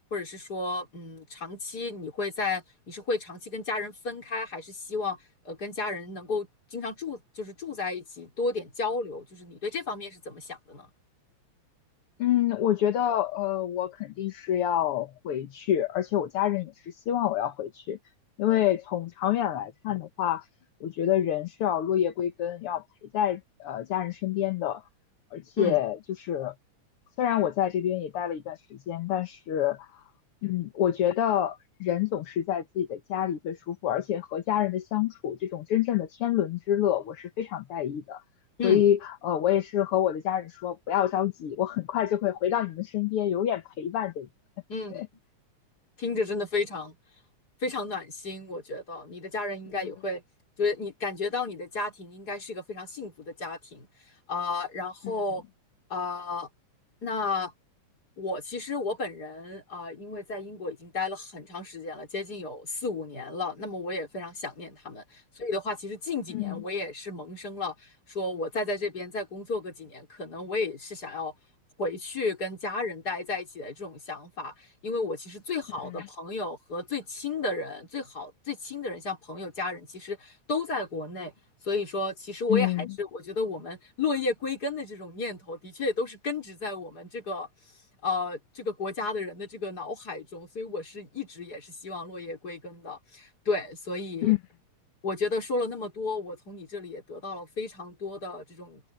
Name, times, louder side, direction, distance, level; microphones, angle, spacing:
voice 1, 0.1-5.2 5.4-10.9 25.6-25.8 38.6-38.8 44.7-45.1 46.0-46.9 47.6-50.2 50.6-53.9 54.3-55.4 55.9-56.5 57.0-57.5 58.2-71.3 71.8-74.5 74.8-81.3 81.6-87.5 88.0-94.3 95.0-98.8, left 3 dB, 30° left, 4.6 m, -33 dB
voice 2, 12.2-18.0 18.4-20.5 20.8-24.8 25.3-26.5 27.2-29.9 30.4-38.2 38.6-39.0 39.2-44.3 45.0-45.1 55.0-55.1 66.3-66.6 75.9-76.0 82.5-82.9 94.2-94.4, left 11 dB, 55° left, 1.9 m, -27 dB
omnidirectional pair, 3.4 m